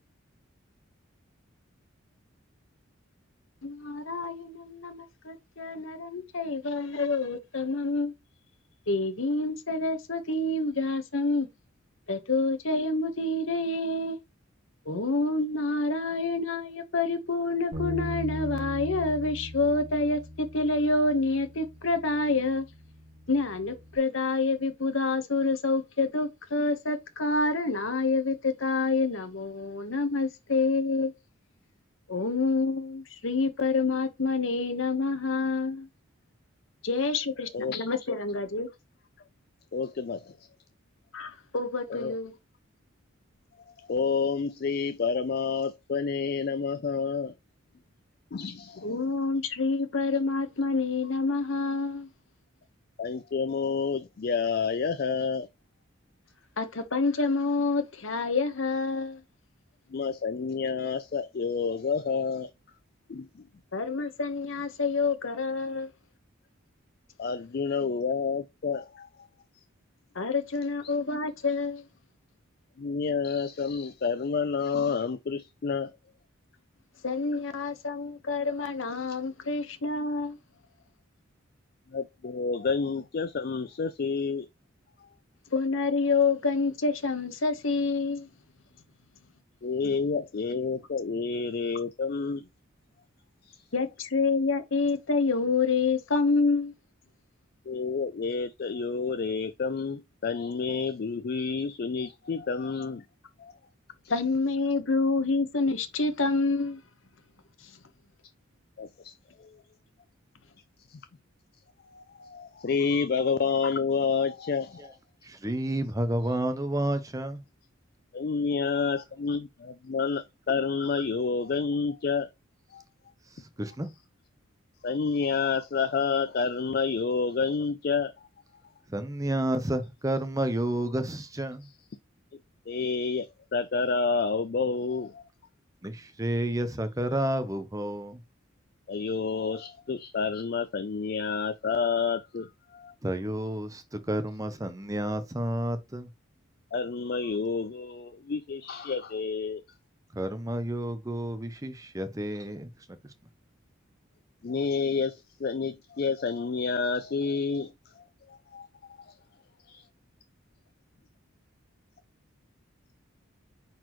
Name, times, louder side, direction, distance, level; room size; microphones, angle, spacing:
voice 1, 3.6-8.1 8.9-11.5 12.1-14.2 14.9-22.6 23.3-31.1 32.1-35.9 36.8-38.7 41.1-42.3 48.8-52.1 56.6-59.2 63.7-65.9 70.1-71.8 77.0-80.4 85.5-88.3 93.7-96.7 104.1-106.8, left 3 dB, 70° left, 1.2 m, -27 dB
Bass guitar, 17.7-24.0, equal, 90° right, 1.9 m, -39 dB
voice 2, 37.5-37.9 39.7-40.4 41.9-42.2 43.8-47.3 48.3-49.1 53.0-55.5 59.9-62.5 63.1-63.5 67.2-69.3 70.8-70.9 72.8-75.9 81.9-84.5 89.6-92.5 93.4-93.6 97.7-103.1 103.4-103.6 108.8-109.6 110.9-111.0 111.9-115.0 118.1-122.3 122.7-122.8 124.8-128.3 132.7-135.3 138.9-142.9 146.7-149.6 154.4-159.2 159.6-159.8, left 5 dB, 45° left, 0.4 m, -29 dB
voice 3, 115.2-117.4 123.3-123.9 128.9-131.7 135.8-138.2 143.0-146.1 150.1-153.1, right 1 dB, 15° right, 0.7 m, -31 dB
8.9 x 4.1 x 3.1 m
head